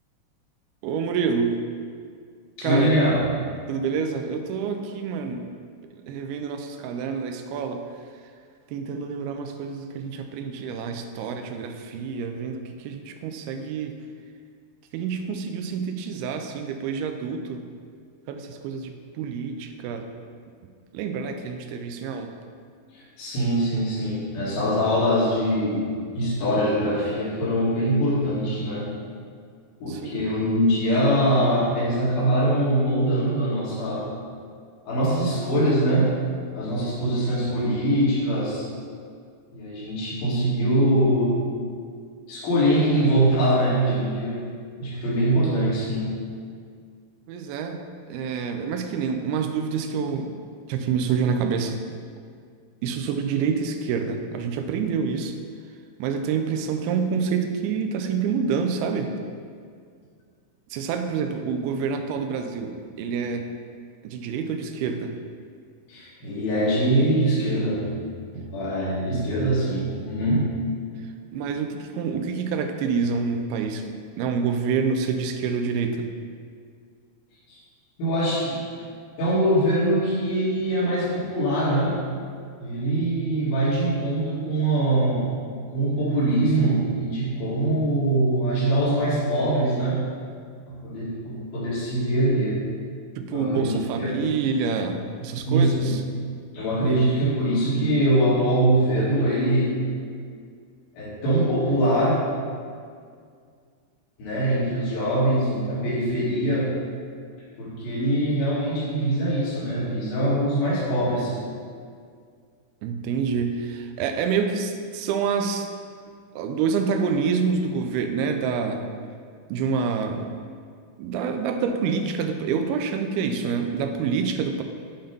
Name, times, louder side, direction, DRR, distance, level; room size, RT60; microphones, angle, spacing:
voice 1, 0.8-1.6 2.6-2.9 3.7-5.5 6.1-7.8 8.7-13.9 14.9-17.6 18.3-20.1 20.9-22.3 29.9-30.3 47.3-47.8 48.1-50.3 50.7-51.8 52.8-55.4 56.0-59.1 60.7-63.5 64.0-65.1 71.3-76.1 93.2-96.0 112.8-115.7 116.4-118.8 119.5-120.3 121.0-124.6, right 6 dB, 85° right, 6 dB, 2.5 m, -27 dB
voice 2, 2.6-3.2 22.9-25.9 26.1-29.0 29.8-34.1 34.9-36.1 36.5-38.7 39.5-41.5 42.3-44.4 44.8-46.2 65.9-67.9 68.3-70.6 77.5-77.6 78.0-78.7 79.2-82.0 82.6-85.4 85.7-90.0 90.7-92.7 93.3-94.2 95.5-96.0 96.5-99.8 101.0-102.2 104.2-106.7 107.6-111.4, right 1 dB, 70° left, -7 dB, 3.6 m, -23 dB
8.6 x 3.8 x 5.2 m, 2.1 s
omnidirectional pair, 4.5 m